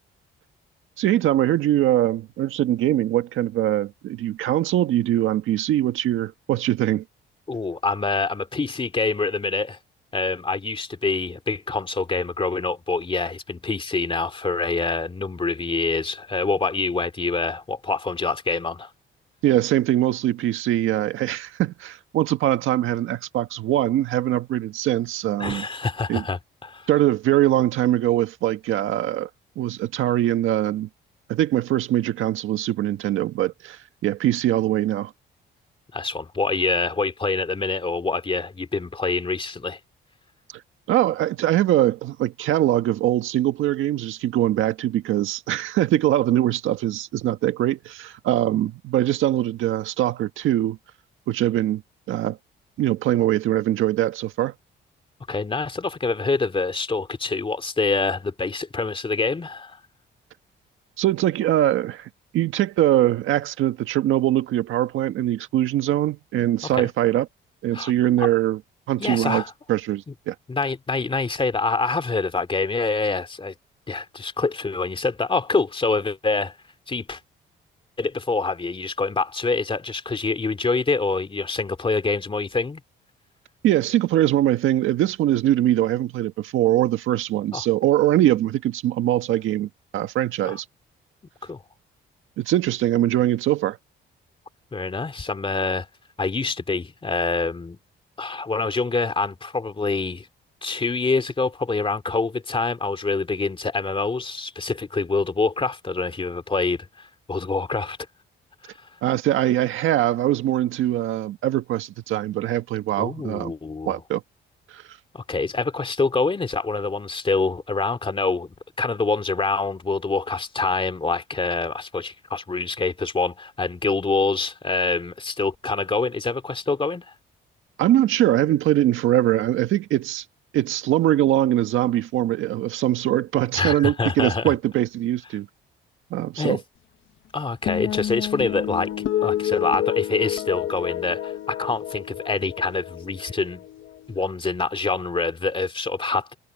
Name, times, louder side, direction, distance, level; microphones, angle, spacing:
voice 1, 1.0-7.0 19.4-25.7 26.1-26.2 26.9-29.3 29.6-30.9 31.3-35.1 40.9-50.8 51.3-51.8 52.1-52.4 52.8-54.5 61.0-67.3 67.6-68.6 68.9-69.4 69.7-70.3 83.6-90.7 92.4-93.8 109.0-113.5 113.9-114.2 114.7-114.8 127.8-130.2 130.5-135.5 136.1-136.6, right 13 dB, 85° right, 1.8 m, -22 dB
voice 2, 7.5-9.8 10.1-18.9 25.4-26.9 35.9-39.8 55.3-59.8 66.6-66.9 67.7-67.9 68.2-68.3 69.0-69.5 70.1-70.2 70.5-73.5 73.9-76.6 76.9-77.2 78.0-82.8 87.5-87.6 90.4-90.6 91.4-91.6 94.7-95.9 96.2-97.8 98.2-100.3 100.6-108.0 108.6-108.7 112.9-114.0 115.1-127.1 133.5-134.5 136.4-136.6 137.3-143.7 144.1-146.3, left 3 dB, 25° left, 2.8 m, -26 dB
sound 1, 137.7-144.2, left 12 dB, 75° left, 1.4 m, -29 dB
cardioid pair, 90°, 20 cm